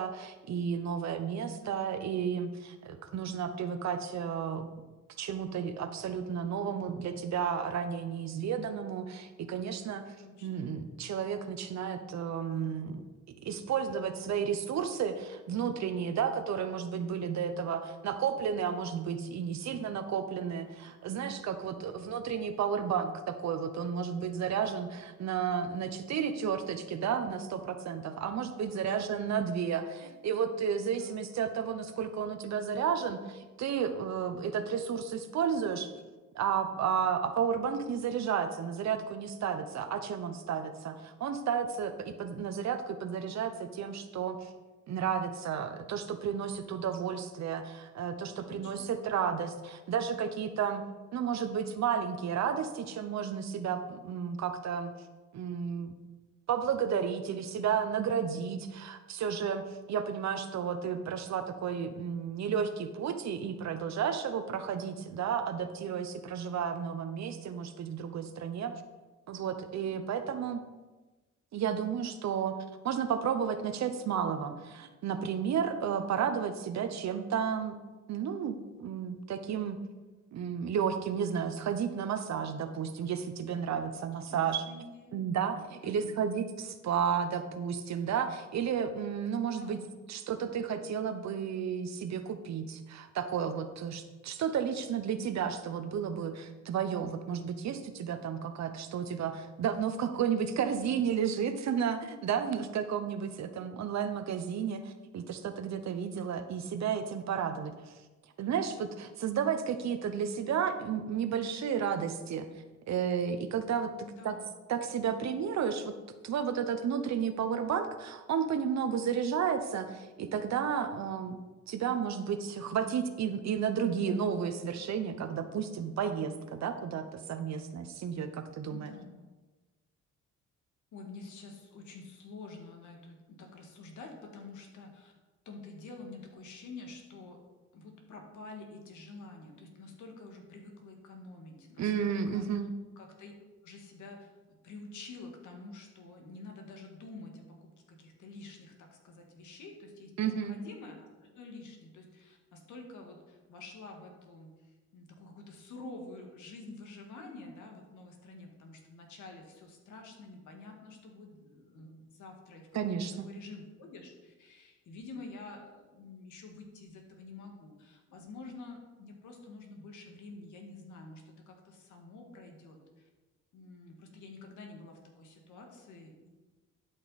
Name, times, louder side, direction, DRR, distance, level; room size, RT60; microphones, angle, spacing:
voice 1, 0.0-4.7 5.2-10.0 10.4-13.0 13.4-35.9 36.3-44.5 44.9-50.8 51.1-54.9 55.3-55.9 56.5-59.6 59.9-68.7 69.3-70.6 71.5-72.6 72.8-77.7 78.1-79.8 80.3-84.6 85.1-89.8 90.1-107.7 108.4-112.5 112.9-113.9 114.2-114.4 114.7-115.9 116.2-121.4 121.7-128.9 141.8-142.7 150.2-150.6 162.7-163.3, right 7 dB, 65° right, 9 dB, 0.9 m, -32 dB
voice 2, 1.5-1.9 10.2-10.6 28.7-29.2 30.9-31.2 48.4-48.9 83.9-85.2 85.8-86.3 89.6-89.9 114.0-114.5 128.7-129.2 130.9-135.1 135.5-137.4 137.7-142.5 143.0-143.3 143.6-162.7 163.0-173.1 173.5-176.3, left 3 dB, 75° left, 2 dB, 1.9 m, -48 dB
12.0 x 5.4 x 4.2 m, 1.2 s
cardioid pair, 90°, 30 cm